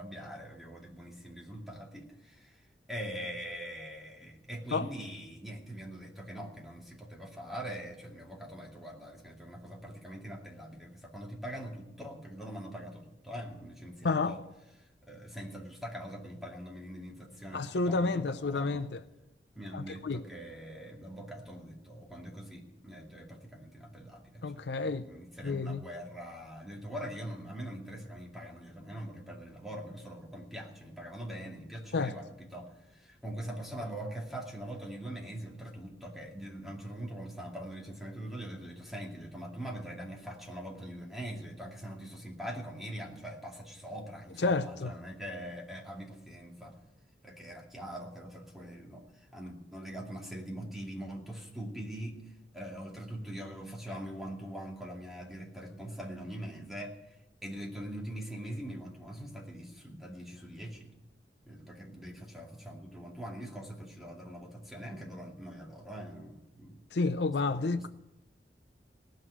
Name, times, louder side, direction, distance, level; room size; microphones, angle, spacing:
voice 1, 0.0-14.4 15.1-18.8 19.5-46.8 47.2-52.2 52.5-57.2 57.4-60.9 61.5-66.8 67.5-67.9, right 1 dB, ahead, 2.4 m, -43 dB
voice 2, 14.0-14.4 17.5-19.0 19.7-20.2 24.4-25.1 25.4-25.8 31.9-32.1 44.4-44.9 66.9-67.9, left 3 dB, 70° left, 0.6 m, -30 dB
18.0 x 6.5 x 10.0 m
head